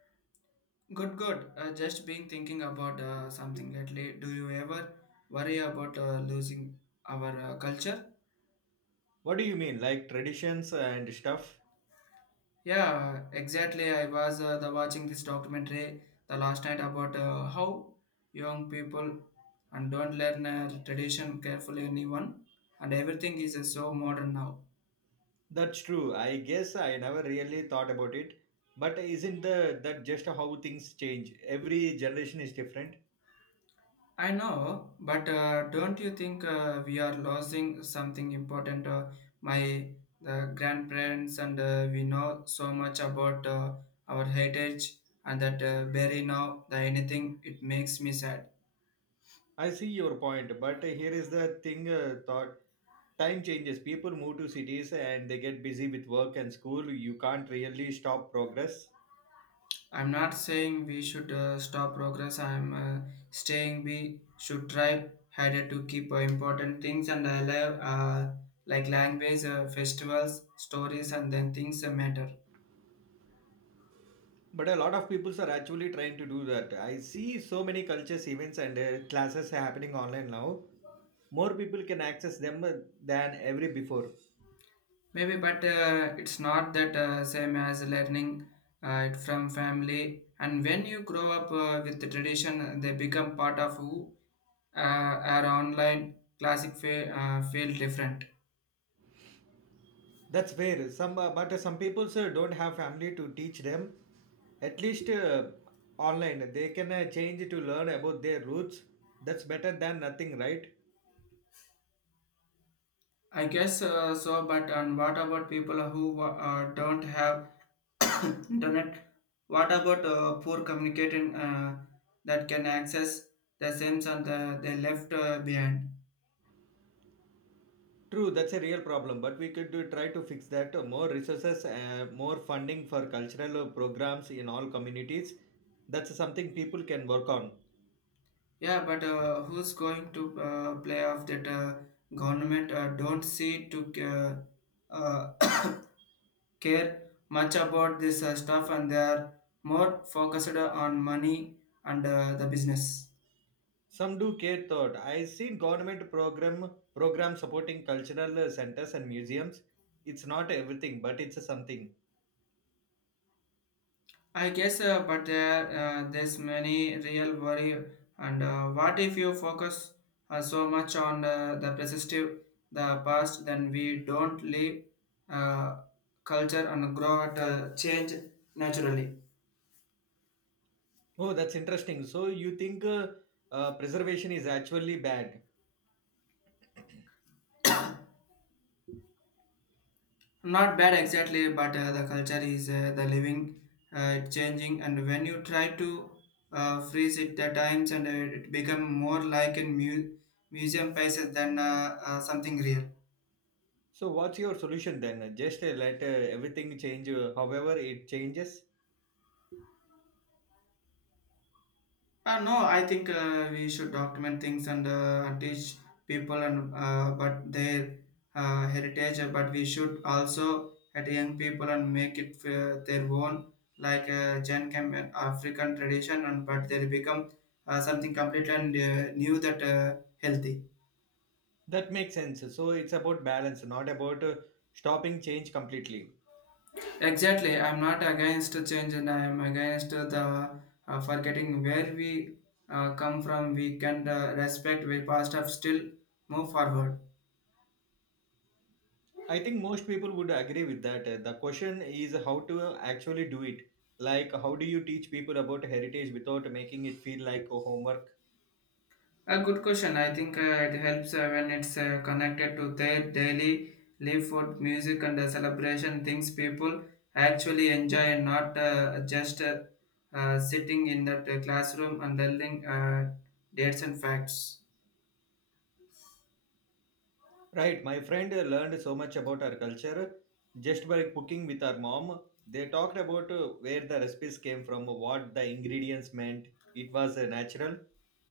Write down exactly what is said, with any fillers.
Good, good. Uh, just been thinking about uh, something lately. Do you ever worry about uh, losing our uh, culture? What do you mean, like traditions and stuff? Yeah, exactly. I was uh, the watching this documentary the last night about uh, how young people and don't learn uh, tradition carefully anyone, and everything is uh, so modern now. That's true. I guess I never really thought about it. But isn't the that just how things change? Every generation is different. I know, but uh, don't you think uh, we are losing something important? Uh, my the grandparents and uh, we know so much about uh, our heritage, and that uh, barely now the anything it makes me sad. I see your point, but here is the thing uh, thought time changes. People move to cities and they get busy with work and school. You can't really stop progress. I'm not saying we should uh, stop progress. I'm uh, saying we should try harder to keep uh, important things and alive, uh, like language, uh, festivals, stories, and then things that matter. But a lot of people are actually trying to do that. I see so many cultures, events, and uh, classes happening online now. More people can access them uh, than ever before. Maybe, but uh, it's not that uh, same as learning uh, it from family. And when you grow up uh, with the tradition, they become part of who uh, are online classic fe- uh, feel different. That's fair. Some, uh, but some people uh, don't have family to teach them. At least uh, online, they can uh, change to learn about their roots. That's better than nothing, right? I guess uh, so. But and what about people who uh, don't have internet? What about uh, poor communicating uh, that can access the sense and the, they left uh, behind? True, that's a real problem. But we could do, try to fix that. Uh, More resources, uh, more funding for cultural uh, programs in all communities. That's something people can work on. Yeah, but uh, who's going to uh, play off that uh, government uh, don't see to uh, uh, care much about this uh, stuff and they are more focused on money and uh, the business. Some do care thought. I seen government program program supporting cultural uh, centers and museums. It's not everything, but it's something. I guess, uh, but there uh, there's many real worry and uh, what if you focus uh, so much on uh, the persistive the past then we don't live uh, culture and grow at uh, change naturally. Oh, that's interesting. So you think uh, uh, preservation is actually bad? Not bad exactly, but uh, the culture is uh, the living, uh, changing, and when you try to uh, freeze it at times, and uh, it become more like a mu- museum pieces than uh, uh, something real. So what's your solution then? Just uh, let uh, everything change, uh, however it changes. Uh, no, I think uh, we should document things and uh, teach people and uh, but their uh, heritage. uh, But we should also at young people and make it uh, their own, like uh, Gen Chem and African tradition, and but they become uh, something completely and, uh, new that uh, healthy. That makes sense. So it's about balance, not about uh, stopping change completely. Exactly, I'm not against change, and I'm against the uh, forgetting where we uh, come from. We can uh, respect we past of still move forward. I think most people would agree with that. Uh, The question is how to actually do it. Like, how do you teach people about heritage without making it feel like a homework? A good question. I think uh, it helps uh, when it's uh, connected to their daily life, food, music, and uh, celebration things people actually enjoy and not uh, just uh, uh, sitting in that uh, classroom and learning uh, dates and facts. Right, my friend uh, learned so much about our culture just by cooking with our mom. They talked about uh, where the recipes came from, what the ingredients meant. It was uh, natural.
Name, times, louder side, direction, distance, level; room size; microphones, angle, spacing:
voice 1, 0.9-5.0 5.3-6.8 7.0-8.1 12.7-16.0 16.3-17.9 18.3-19.3 19.7-22.4 22.8-24.6 34.2-39.9 40.2-44.9 45.2-48.4 59.3-59.4 59.7-70.4 70.7-72.3 85.1-88.5 88.8-94.1 94.7-98.3 113.3-117.5 118.0-119.0 119.5-121.9 122.2-123.2 123.6-126.0 138.6-144.5 144.9-145.8 146.6-149.3 149.6-151.5 151.8-153.0 164.3-169.9 170.3-172.4 172.7-174.8 175.3-175.8 176.3-178.3 178.6-179.2 187.6-188.1 190.4-196.2 196.5-200.1 200.5-202.9 212.3-215.8 216.1-218.0 218.3-223.5 223.8-227.3 227.7-230.7 236.3-236.4 236.7-240.6 240.9-242.4 242.7-245.9 246.3-247.1 249.2-249.3 259.3-263.7 264.0-269.7 270.1-273.2 273.5-274.6 286.8-287.0, left 5 dB, 70° left, 0.6 m, -31 dB
voice 2, 9.2-11.5 25.5-28.3 28.8-32.9 49.6-52.6 53.2-58.9 74.0-74.2 74.5-80.7 81.3-84.1 99.2-99.4 100.3-104.0 104.6-105.6 106.0-108.8 109.2-110.7 128.1-135.4 135.9-137.6 153.9-159.6 160.1-161.9 181.2-183.2 183.5-185.4 186.9-187.0 188.9-189.0 204.0-208.6 209.5-209.6 231.7-234.4 234.8-236.1 249.3-253.6 254.0-258.0 277.5-280.1 280.5-282.2 282.5-286.4 286.7-287.8, right 6 dB, 65° right, 0.4 m, -33 dB
2.8 x 2.6 x 3.9 m
head